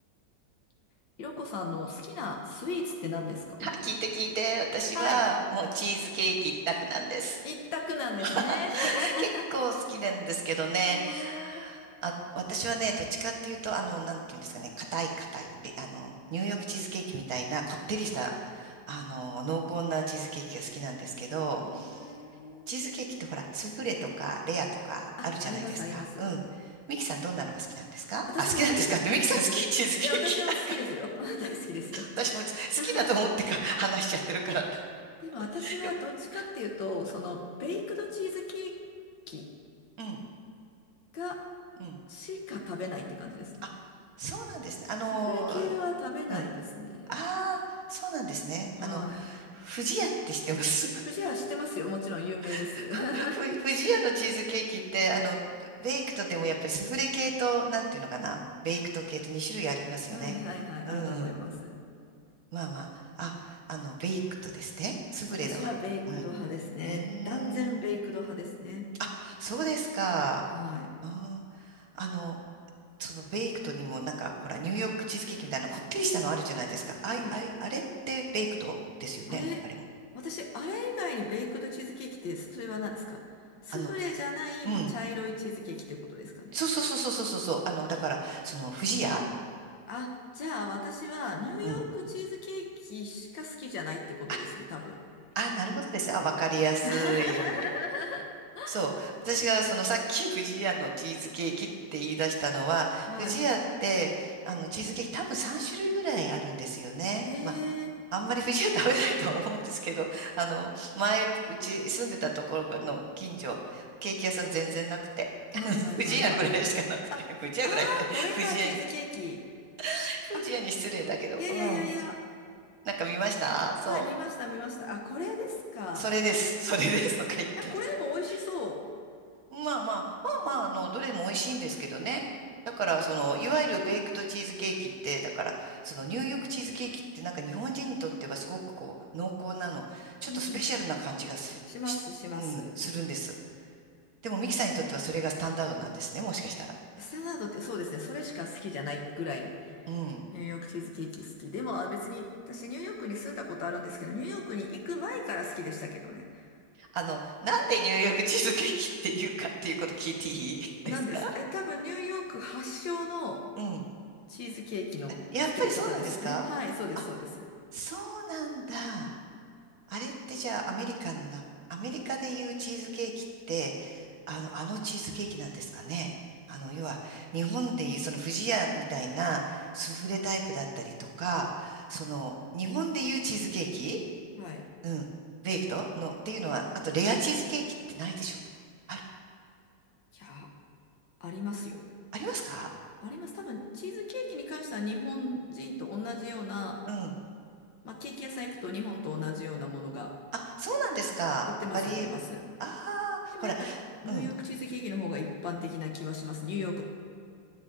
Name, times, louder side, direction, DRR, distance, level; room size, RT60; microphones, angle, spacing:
voice 1, 1.2-3.7 4.9-5.2 7.4-9.4 10.9-11.6 21.6-22.7 25.2-26.3 28.0-28.9 30.0-32.4 32.8-33.1 35.2-38.7 39.3-39.5 41.1-41.4 42.1-43.7 45.1-47.1 48.8-49.2 51.0-53.4 60.1-61.8 65.4-68.9 70.5-70.9 77.1-77.4 79.3-79.6 80.1-83.2 83.6-86.6 89.9-90.1 90.3-95.0 96.8-98.2 98.6-98.8 103.1-103.4 107.2-107.9 115.6-116.4 117.1-117.2 117.6-119.4 120.3-120.4 121.4-122.2 123.9-126.1 127.6-128.8 140.3-140.6 141.7-142.7 147.0-149.9 150.3-156.5 160.9-163.4 164.3-165.2 165.6-167.5 184.4-184.6 190.1-190.5 191.2-191.8 193.0-196.8 197.9-200.1 201.6-202.4 203.3-203.7 204.0-206.8, left 3 dB, 85° left, 2 dB, 1.7 m, -36 dB
voice 2, 3.6-7.4 8.2-12.1 12.5-22.1 22.7-26.4 26.9-30.4 31.9-34.8 35.6-35.9 36.3-36.5 40.0-40.2 41.8-42.0 43.6-43.7 44.2-45.7 46.3-46.5 47.1-51.0 52.4-55.4 55.8-60.4 60.9-61.3 62.5-65.7 66.1-66.3 66.9-67.8 69.1-70.5 71.0-72.3 73.0-77.8 78.1-78.7 79.0-79.4 83.7-83.9 84.6-84.9 86.5-89.2 91.6-91.8 94.3-94.4 95.3-97.6 98.7-107.5 108.1-115.2 115.5-117.0 117.4-118.8 119.8-121.9 122.8-124.0 126.0-127.8 129.5-132.3 132.8-141.6 141.8-142.0 142.4-143.3 144.2-146.7 147.0-147.1 149.9-150.2 156.8-161.3 163.6-163.8 165.3-166.5 167.7-169.1 169.9-171.4 171.7-176.1 176.5-184.0 184.8-185.1 185.4-187.6 187.9-188.4 188.9-189.0 192.1-192.7 196.9-197.1 200.4-201.5 201.7-202.1 202.6-203.8 204.1-204.3, right 4 dB, 60° right, 3 dB, 1.2 m, -32 dB
9.8 x 8.1 x 3.7 m, 2.4 s
omnidirectional pair, 1.9 m